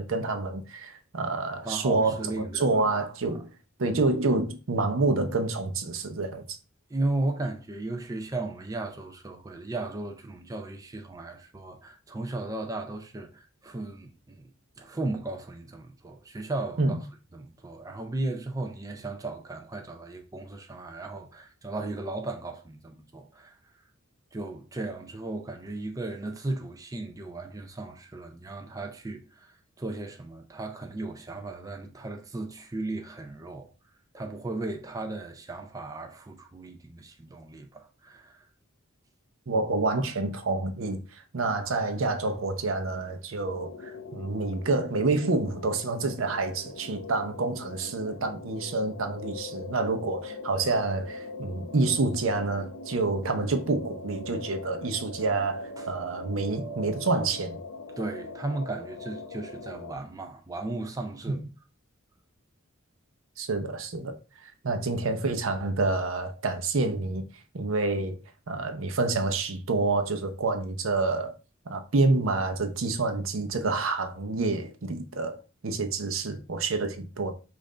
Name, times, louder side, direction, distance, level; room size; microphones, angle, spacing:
voice 1, 0.0-3.5 3.8-6.4 16.8-17.0 39.5-41.0 41.3-57.6 61.3-61.4 63.4-64.2 64.4-67.2 67.5-68.2 68.5-71.3 71.7-77.3, right 3 dB, 70° right, 0.7 m, -28 dB
voice 2, 1.6-2.8 3.3-3.4 6.9-14.5 14.8-17.1 17.3-23.6 24.3-33.7 34.1-38.5 55.8-55.9 58.0-61.4, right 2 dB, 15° right, 0.5 m, -35 dB
sound 1, 43.5-60.0, left 2 dB, 75° left, 0.7 m, -41 dB
5.4 x 2.6 x 3.7 m
head